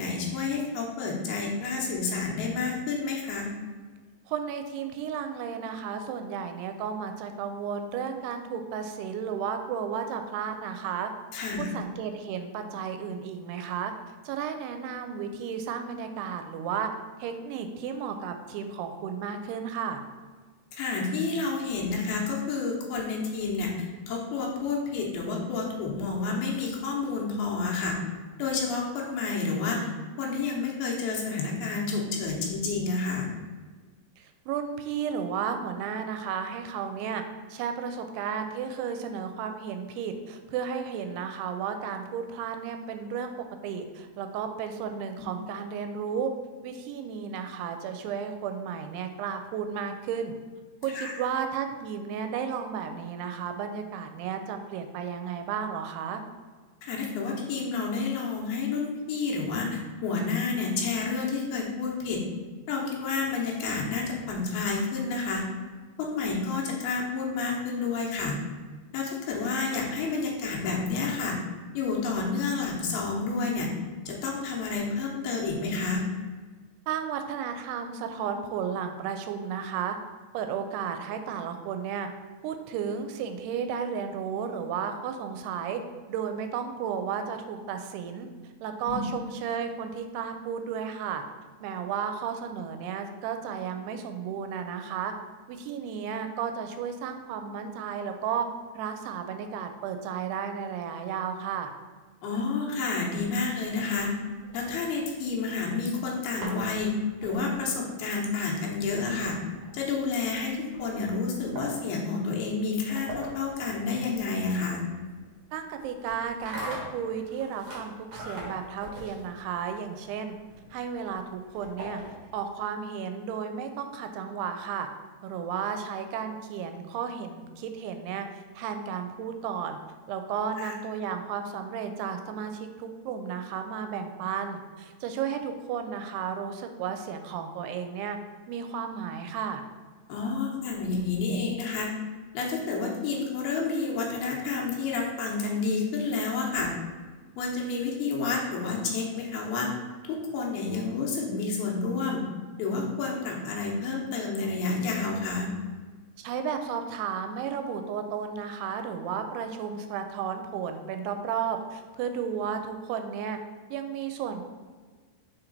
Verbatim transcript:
ช่วยให้เขาเปิดใจกล้าสื่อสารได้มากขึ้นไหมคะคนในทีมที่ลังเลนะคะส่วนใหญ่เนี่ยก็มักจะกังวลเรื่องการถูกตัดสินหรือว่ากลัวว่าจะพลาดนะคะคุณสังเกตเห็นปัจจัยอื่นอีกไหมคะจะได้แนะนำวิธีสร้างบรรยากาศหรือว่าเทคนิคที่เหมาะกับทีมของคุณมากขึ้นค่ะ ค่ะที่เราเห็นนะคะก็คือคนในทีมเนี่ยเขากลัวพูดผิดหรือว่ากลัวถูกมองว่าไม่มีข้อมูลพออะค่ะโดยเฉพาะคนใหม่หรือว่าคนที่ยังไม่เคยเจอสถานการณ์ฉุกเฉินจริงๆอะค่ะรุ่นพี่หรือว่าหัวหน้านะคะให้เขาเนี่ยแชร์ประสบการณ์ที่เคยเสนอความเห็นผิดเพื่อให้เห็นนะคะว่าการพูดพลาดเนี่ยเป็นเรื่องปกติแล้วก็เป็นส่วนหนึ่งของการเรียนรู้วิธีนี้นะคะจะช่วยให้คนใหม่เนี่ยกล้าพูดมากขึ้นคุณคิดว่าถ้าทีมเนี่ยได้ลองแบบนี้นะคะบรรยากาศเนี่ยจะเปลี่ยนไปยังไงบ้างเหรอคะ ค่ะถ้าเกิดว่าทีมเราได้ลองให้รุ่นพี่หรือว่าหัวหน้าเนี่ยแชร์เรื่องที่เคยพูดผิดเราคิดว่าบรรยากาศน่าจะผ่อนคลายขึ้นนะคะคนใหม่ก็จะกล้าพูดมากขึ้นด้วยค่ะแล้วถ้าเกิดว่าอยากให้บรรยากาศแบบเนี้ยค่ะอยู่ต่อเนื่องหลังซ้อมด้วยเนี่ยจะต้องทำอะไรเพิ่มเติมอีกไหมคะสร้างวัฒนธรรมสะท้อนผลหลังประชุมนะคะ เปิดโอกาสให้แต่ละคนเนี่ยพูดถึงสิ่งที่ได้เรียนรู้หรือว่าข้อสงสัยโดยไม่ต้องกลัวว่าจะถูกตัดสินแล้วก็ชมเชยคนที่กล้าพูดด้วยค่ะแม้ว่าข้อเสนอเนี่ยก็จะยังไม่สมบูรณ์นะนะคะวิธีนี้ก็จะช่วยสร้างความมั่นใจแล้วก็รักษาบรรยากาศเปิดใจได้ในระยะยาวค่ะ อ๋อค่ะดีมากเลยนะคะแล้วถ้าในทีมอะค่ะมีคนต่างวัยหรือว่าประสบการณ์ต่างกันเยอะอะค่ะจะดูแลให้ทุกคนเนี่ยรู้สึกว่าเสียงของตัวเองมีค่าเท่าๆกันได้ยังไงอะค่ะตั้งกติกาการพูดคุยที่รับฟังทุกเสียงแบบเท่าเทียมนะคะอย่างเช่นให้เวลาทุกคนเนี่ยออกความเห็นโดยไม่ต้องขัดจังหวะค่ะหรือว่าใช้การเขียนข้อเห็นคิดเห็นเนี่ยแทนการพูดก่อนแล้วก็นำตัวอย่างความสำเร็จจากสมาชิกทุกกลุ่มนะคะมาแบ่งปันจะช่วยให้ทุกคนนะคะรู้สึกว่าเสียงของตัวเองเนี่ยมีความหมายค่ะ อ๋อค่ะอย่างนี้นี่เองนะคะแล้วถ้าเกิดว่าทีมเขาเริ่มมีวัฒนธรรมที่รับฟังกันดีขึ้นแล้วอะค่ะควรจะมีวิธีวัดหรือว่าเช็คไหมคะว่าทุกคนเนี่ยยังรู้สึกมีส่วนร่วมหรือว่าควรปรับอะไรเพิ่มเติมในระยะยาวคะใช้แบบสอบถามไม่ระบุตัวตนนะคะหรือว่าประชุมสะท้อนผลเป็นรอบๆเพื่อดูว่าทุกคนเนี่ยยังมีส่วน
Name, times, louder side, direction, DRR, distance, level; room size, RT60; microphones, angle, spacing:
voice 1, 0.0-3.5 11.3-11.7 20.7-28.0 28.4-29.9 30.2-33.3 45.2-45.3 50.9-51.1 56.8-62.2 62.7-65.4 66.0-68.4 68.9-71.4 71.7-73.7 74.1-76.1 88.9-89.0 102.2-104.1 104.5-109.4 109.7-114.8 130.6-130.7 140.1-141.9 142.3-146.7 147.4-149.7 150.1-152.2 152.6-155.5, left 4 dB, 75° left, -2 dB, 2.7 m, -30 dB
voice 2, 4.3-11.1 11.6-13.9 14.3-16.9 17.2-20.0 34.2-37.2 37.5-43.3 43.6-46.3 46.6-50.3 50.8-56.2 76.9-80.0 80.3-82.1 82.4-85.8 86.1-88.3 88.6-91.2 91.6-95.1 95.5-98.5 98.7-101.7 115.5-120.4 120.7-122.0 122.3-124.9 125.2-129.8 130.1-138.2 138.5-139.6 156.2-163.4 163.7-164.4, right 7 dB, 85° right, 7 dB, 2.5 m, -33 dB
sound 1, 104.0-105.5 106.1-122.5, equal, 55° right, 1.6 m, -43 dB
5.6 x 4.4 x 3.9 m, 1.4 s
omnidirectional pair, 4.7 m